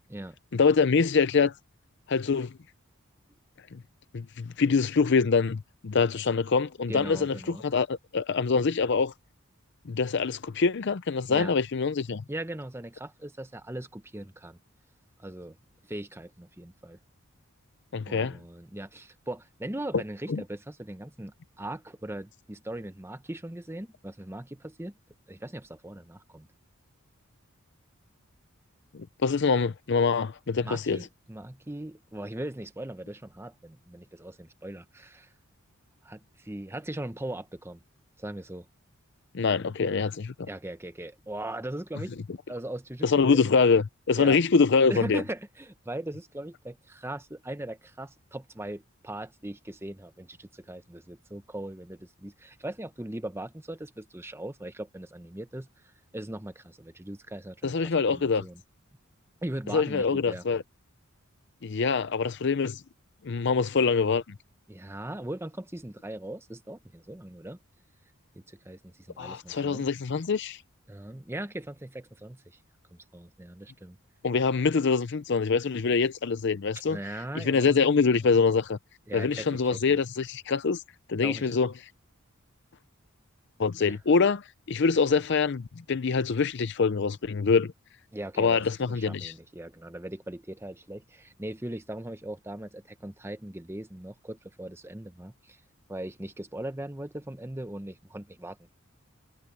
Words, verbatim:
Ja. Und da wird dann mäßig erklärt, halt so, wie dieses Fluchwesen dann da zustande kommt. Und dann ist Genau, eine genau. Fluchkraft äh, an so an sich aber auch, dass er alles kopieren kann. Kann das sein? Aber Ja. ich bin mir unsicher. Ja, genau. Seine Kraft ist, dass er alles kopieren kann. Also Fähigkeiten auf jeden Fall. Okay. Und ja, boah, wenn du aber bei den Richter bist, hast du den ganzen Arc oder die Story mit Maki schon gesehen? Was mit Maki passiert? Ich weiß nicht, ob es davor oder danach kommt. Was ist nochmal nochmal mit der Maki, passiert? Maki, boah, ich will jetzt nicht spoilern, weil das ist schon hart, wenn, wenn ich das aussehen spoiler. Hat sie, hat sie schon ein Power-Up bekommen? Sagen wir so. Nein, okay, nee, hat es nicht bekommen. Ja, okay, okay, okay. Boah, das ist, glaube ich, also aus Das war eine Jujutsu gute Frage. Das war eine ja. richtig gute Frage von dir. Weil das ist, glaube ich, der krasse, einer der krass Top zwei Parts, die ich gesehen habe in Jujutsu Kaisen. Das ist so cool, wenn du das liest. Ich weiß nicht, ob du lieber warten solltest, bis du es schaust, weil ich glaube, wenn das animiert ist, ist es nochmal krasser. Weil Jujutsu Kaisen hat schon Das habe ich mir halt auch gedacht. Ich würde Das habe ich mir halt auch gedacht, weil. Ja, aber das Problem ist, man muss voll lange warten. Ja, wohl, wann kommt Season drei raus? Das dauert nicht so lange, oder? Jujutsu Kaisen Season drei. Oh, zwanzig sechsundzwanzig? Ja. ja, okay, zwanzig sechsundzwanzig kommt es raus. Ja, das stimmt. Und wir haben Mitte zwanzig fünfundzwanzig, weißt du, und ich will ja jetzt alles sehen, weißt du? Ja, ich bin ja sehr, sehr ungeduldig bei so einer Sache. Ja, Weil wenn ich, ich schon sowas sehe, dass es richtig krass ist, dann denke ich mir so, sehen. Oder ich würde es auch sehr feiern, wenn die halt so wöchentlich Folgen rausbringen würden. Ja, okay, aber das, das machen die ja nicht. nicht. Ja, genau, da wäre die Qualität halt schlecht. Nee, fühle ich, darum habe ich auch damals Attack on Titan gelesen, noch kurz bevor das zu Ende war, weil ich nicht gespoilert werden wollte vom Ende und ich konnte nicht warten.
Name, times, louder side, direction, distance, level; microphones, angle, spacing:
voice 1, 0.5-1.5 2.1-2.5 3.7-3.8 4.1-9.1 9.9-12.2 17.9-18.4 20.3-20.4 28.9-31.0 39.3-40.5 43.0-45.2 57.6-58.4 59.7-60.6 61.6-62.8 63.2-64.2 69.2-70.6 74.2-77.0 77.4-78.8 79.1-80.8 81.1-81.7 83.6-87.7 88.4-89.3, left 5 dB, 55° left, 0.5 m, -25 dB
voice 2, 6.9-7.6 11.3-11.5 12.3-14.6 15.2-15.6 15.8-17.0 18.0-24.9 25.3-26.5 30.6-35.3 36.0-37.8 38.2-38.7 40.5-42.1 42.5-43.5 44.2-44.4 44.9-55.7 56.1-58.6 59.4-60.4 64.7-67.6 68.3-69.9 70.9-72.6 72.9-74.0 76.9-78.0 79.1-80.0 81.2-81.6 83.8-84.0 88.1-95.6 95.9-98.7, right 1 dB, 10° right, 0.9 m, -39 dB
head